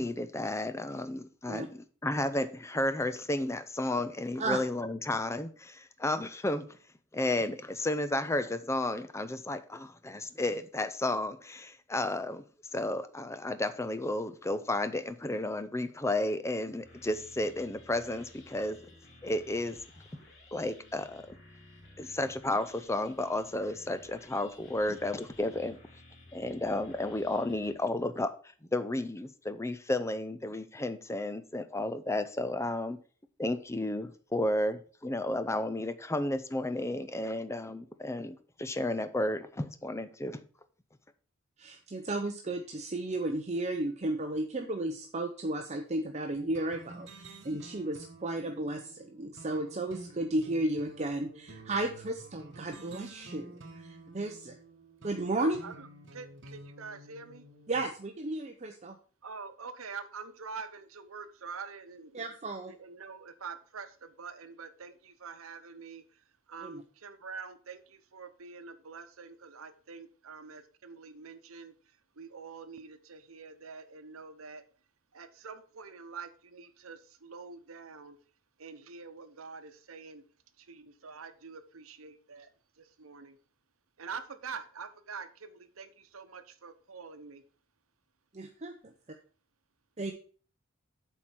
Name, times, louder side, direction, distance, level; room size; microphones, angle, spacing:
voice 1, 0.0-6.6 7.1-12.4 12.7-18.8 19.2-19.8 20.1-20.2 20.5-21.4 22.0-25.8 26.3-28.3 28.6-33.0 33.4-40.4, left 1 dB, 15° left, 0.5 m, -32 dB
sound 1, 16.8-27.7, left 2 dB, 60° left, 1.8 m, -55 dB
voice 2, 41.6-54.5 55.0-55.6 57.7-58.9 62.1-62.7 66.6-66.8 88.3-88.9 90.0-90.1, right 2 dB, 35° right, 0.7 m, -34 dB
sound 2, 46.5-57.8, right 2 dB, 60° right, 1.3 m, -51 dB
voice 3, 55.4-57.5 59.2-62.2 62.7-74.6 75.1-78.2 78.6-80.2 80.6-82.5 82.8-83.4 84.0-87.4, right 5 dB, 90° right, 0.9 m, -46 dB
7.7 x 4.6 x 6.0 m
head